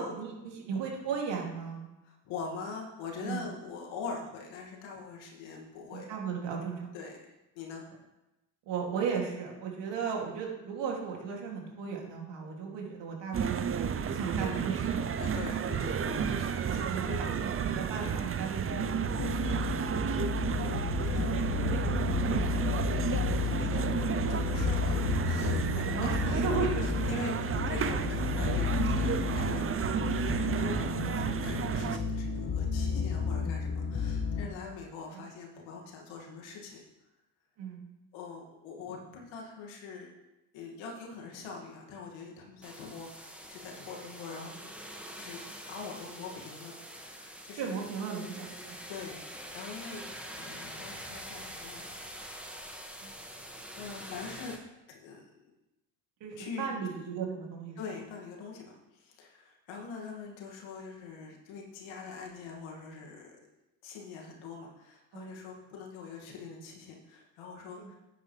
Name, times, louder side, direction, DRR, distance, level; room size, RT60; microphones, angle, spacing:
voice 1, 0.0-1.9 3.2-3.4 5.9-6.9 8.7-15.0 16.7-19.9 21.1-23.0 25.7-26.8 35.1-35.3 37.6-37.8 47.6-48.8 53.0-53.2 56.2-57.8 65.1-65.4 67.8-67.9, right 6 dB, 65° right, -1 dB, 2.8 m, -36 dB
voice 2, 2.0-6.1 6.9-7.9 13.8-13.9 15.2-17.5 20.5-21.3 22.9-24.0 24.3-25.9 26.2-36.8 38.1-40.1 40.5-44.5 45.1-45.4 45.7-47.8 48.9-49.2 49.5-52.0 53.8-54.5 54.9-55.3 56.4-56.7 57.8-63.3 63.8-68.0, left 5 dB, 75° left, 0 dB, 2.3 m, -43 dB
sound 1, 13.3-32.0, right 7 dB, 30° right, 0.6 m, -32 dB
sound 2, 18.7-34.5, left 6 dB, 35° left, 1.5 m, -32 dB
sound 3, 42.6-54.6, equal, 5° right, 1.8 m, -45 dB
10.0 x 8.2 x 3.4 m, 0.99 s
supercardioid pair, 70°, 46 cm